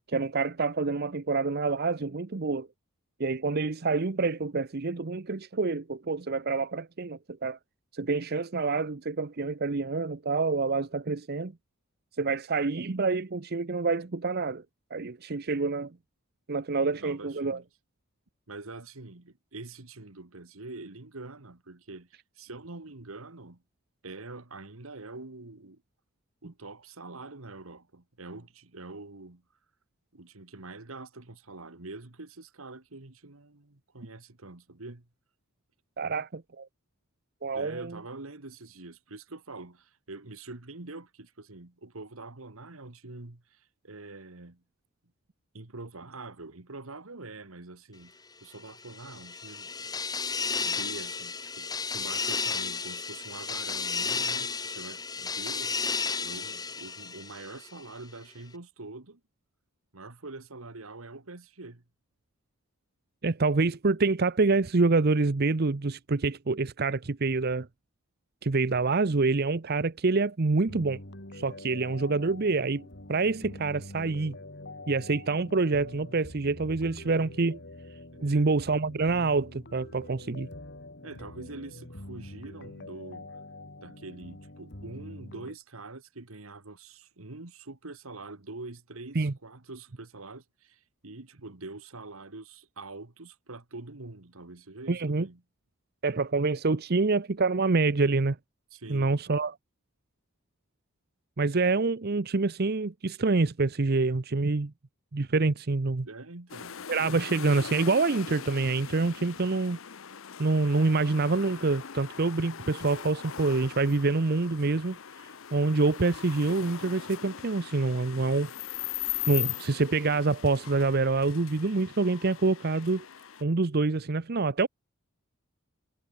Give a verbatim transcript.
que era um cara que estava fazendo uma temporada na Lazio muito boa. E aí, quando ele saiu para ir pro P S G, todo mundo criticou ele. Pô, pô você vai para lá para quê, mano? Você, tá, você tem chance na Lazio de ser campeão italiano e tal, a Lazio tá crescendo. Você vai sair para ir para um time que não vai disputar nada. Aí o time chegou na, na final da Champions agora. Mas, assim, esse time do P S G, ele engana, porque, se eu não me engano, é, ainda é o, o top salário na Europa. É o, é o, o time que mais gasta com salário, mesmo que esses caras que a gente não conhece tanto, sabia? Caraca, cara. É, eu tava lendo esses dias, por isso que eu falo, eu, me surpreendeu, porque, tipo assim, o povo tava falando, ah, é um time é, improvável, improvável é, mas, assim, o pessoal tava falando, ah, um time B, assim, tipo, com baixo orçamento, como se fosse um azarão, não, né? Você vai ver, o, o, o maior salário da Champions todo, a maior folha salarial é o P S G. É, talvez por tentar pegar esses jogadores B do, do porque, tipo, esse cara que veio da que veio da Lazio, ele é um cara que ele é muito bom, só que ele é um jogador B. Aí, pra esse cara sair e aceitar um projeto no P S G, talvez eles tiveram que desembolsar uma grana alta pra, pra conseguir. É, talvez eles fugiram do daquele, tipo, um, dois caras que ganhavam um super salário, dois, três, Sim. quatro super salários, e, tipo, deu salários altos pra todo mundo. Talvez seja isso. Uhum. Também. É, pra convencer o time a ficar numa média ali, né? Sim. Não só... Mas é um, um time, assim, estranho esse P S G. É um time diferente, assim. Não é, então. Esperava chegando, assim. É igual a Inter também. A Inter é um time que eu não, não, não imaginava nunca. Tanto que eu brinco com o pessoal e falo assim, pô, a gente vai viver num mundo mesmo onde ou o P S G ou o Inter vai ser campeão, assim. Não, não é um... Não, se você pegar as apostas da galera lá, eu duvido muito que alguém tenha colocado um dos dois assim na final. Até o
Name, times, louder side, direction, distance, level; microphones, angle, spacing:
voice 1, 0.1-2.7 3.2-7.6 7.9-11.5 12.2-14.6 14.9-16.0 16.5-17.6 36.0-36.7 37.4-38.0 63.2-67.7 68.4-71.0 71.3-74.4 74.9-77.6 78.2-80.5 89.1-89.3 94.9-95.3 96.0-98.4 98.9-99.6 101.4-104.7 105.1-106.1 106.9-109.8 110.4-118.5 119.3-123.1 123.4-124.7, right 3 dB, 50° right, 0.7 m, -27 dB
voice 2, 16.9-17.7 18.5-22.1 22.4-23.6 24.0-25.8 26.4-29.4 30.1-35.1 37.5-44.6 45.5-48.1 48.4-49.9 50.6-55.8 56.2-59.2 59.9-61.8 78.1-78.4 80.2-80.4 81.0-83.3 83.8-95.4 98.7-99.2 106.1-106.9 118.1-118.4, right 3 dB, 80° right, 1.9 m, -45 dB
sound 1, 48.7-57.8, left 5 dB, 20° left, 1.4 m, -33 dB
sound 2, 70.7-85.5, left 1 dB, 55° left, 3.4 m, -45 dB
sound 3, 106.5-123.4, left 10 dB, 70° left, 0.8 m, -40 dB
head